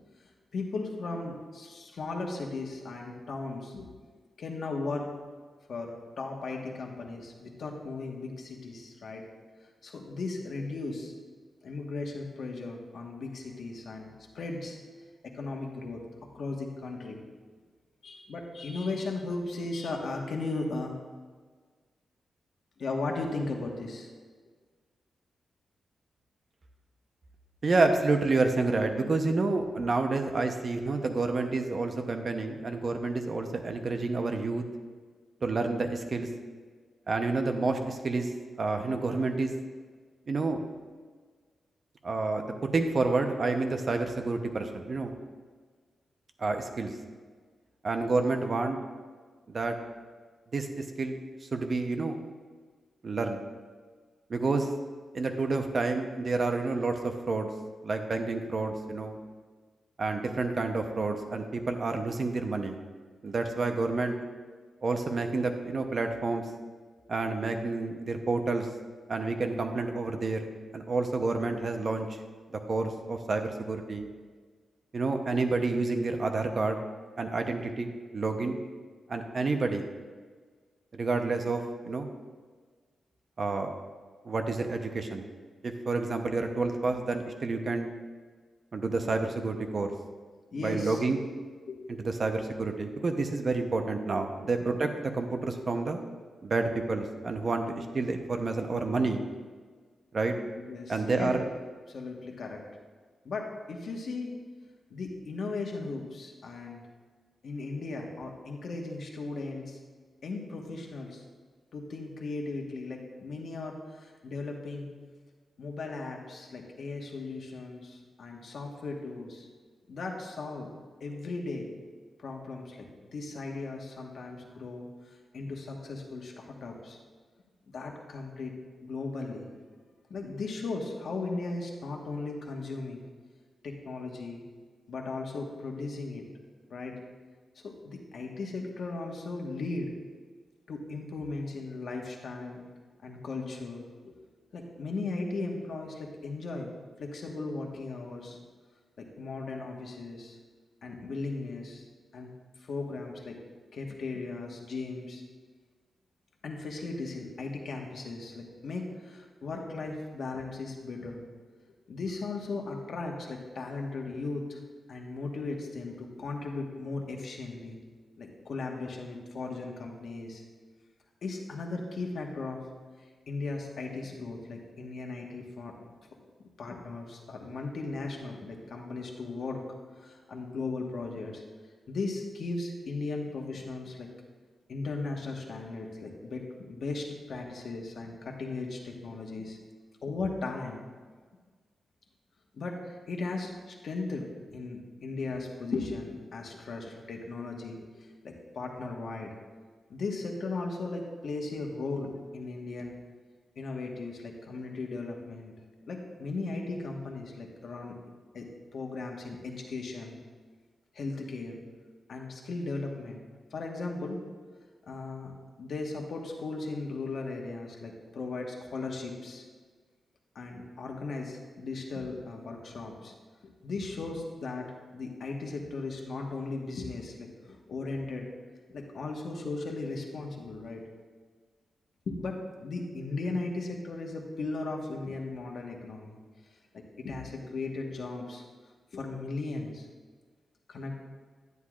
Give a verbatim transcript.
People from smaller cities and towns can now work for top I T companies without moving big cities, right? So this reduce immigration pressure on big cities and spreads economic growth across the country. But innovation hubs is, uh, uh, can you, uh, yeah, what do you think about this? Yeah, absolutely, you are saying right. Because you know nowadays I see you know the government is also campaigning and government is also encouraging our youth to learn the skills. And you know the most skill is uh, you know government is you know uh, the putting forward. I mean the cyber security person. You know uh, skills, and government want that this skill should be you know learned, because in the today of time there are you know lots of frauds like banking frauds, you know and different kind of frauds, and people are losing their money. That's why government also making the you know platforms and making their portals, and we can complain over there. And also government has launched the course of cyber security. You know anybody using their Aadhaar card and identity login, and anybody regardless of you know uh, what is their education. If, for example, you are a twelfth pass, then still you can do the cyber security course by Yes, logging into the cyber security, because this is very important now. They protect the computers from the bad people and who want to steal the information or money, right? And yes, they are, you're absolutely correct. But if you see the innovation hoops and in India are encouraging students, young professionals to think creatively. Like many are developing mobile apps like A I solutions and software tools that solve everyday problems. Like these ideas sometimes grow into successful startups that compete globally. Like this shows how India is not only consuming technology but also producing it, right? So the I T sector also lead to improvements in lifestyle and culture. Like many I T employees like enjoy flexible working hours, like modern offices and willingness and programs like cafeterias, gyms and facilities in I T campuses like make work life balance is better. This also attracts like talented youth and motivates them to contribute more efficiently. Like collaboration with foreign companies is another key factor of India's I T's growth. Like Indian I T for, for partners or multinational like companies to work on global projects. This gives Indian professionals like international standards, like be- best practices and cutting edge technologies over time. But it has strengthened in India's position as trusted technology like partner wide. This sector also like plays a role in Indian innovatives like community development. Like many I T companies like run eh, programs in education, healthcare, and skill development. For example, uh, they support schools in rural areas like provide scholarships and organize digital uh, workshops. This shows that the I T sector is not only business like oriented, like also socially responsible, right? But the Indian I T sector is a pillar of Indian modern economy. Like it has uh, created jobs for millions, connect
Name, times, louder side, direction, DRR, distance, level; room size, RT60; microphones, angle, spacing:
voice 1, 0.5-3.9 4.4-5.1 5.7-9.2 9.8-11.1 11.6-14.8 15.2-16.0 16.3-17.2 18.0-20.9 22.8-24.1 90.5-91.0 91.6-92.0 94.4-94.8 100.7-101.3 101.9-102.6 103.2-104.3 104.9-106.8 107.4-109.8 110.2-111.2 111.7-114.9 115.6-119.5 119.9-120.7 121.0-121.7 122.2-124.9 125.3-127.0 127.7-128.5 128.8-129.5 130.1-133.0 133.6-134.4 134.9-136.2 136.7-137.0 137.5-139.9 140.7-142.6 143.0-144.1 144.5-146.7 147.0-148.4 149.0-150.4 150.8-151.9 152.1-152.3 152.6-153.4 153.7-155.2 156.4-161.2 161.9-164.6 164.9-167.8 168.2-170.4 171.2-172.7 173.3-175.7 176.4-179.6 180.0-181.4 181.9-184.1 184.7-189.6 190.0-190.8 192.5-197.9 198.2-199.3 199.9-202.9 203.6-205.5 205.9-207.9 208.3-208.5 208.7-210.2 210.9-211.6 212.1-213.2 213.5-214.2 214.9-215.3 215.6-219.4 220.3-223.1 223.4-228.3 228.7-230.8 232.1-236.2 236.7-238.4 238.9-239.9 240.7-241.0, left 3 dB, 60° left, 1 dB, 1.3 m, -37 dB
voice 2, 27.6-34.6 35.4-36.3 37.1-38.3 38.6-39.5 40.3-40.6 42.0-45.1 46.4-46.9 47.8-48.8 49.5-49.8 50.5-51.2 51.5-52.2 53.0-53.4 54.3-54.7 55.1-57.5 57.8-59.2 60.0-62.8 63.2-64.2 64.8-66.4 67.1-68.7 69.1-70.5 70.7-72.2 72.5-74.1 74.9-76.8 77.2-78.6 79.1-79.9 80.9-82.1 83.4-83.7 84.2-85.3 85.6-87.9 88.7-89.9 90.5-91.2 91.9-96.0 96.4-99.2 100.1-100.3 100.9-101.5, right 3 dB, 40° right, 5 dB, 0.8 m, -29 dB
10.5 x 9.7 x 2.4 m, 1.5 s
wide cardioid pair, 140°, 0 cm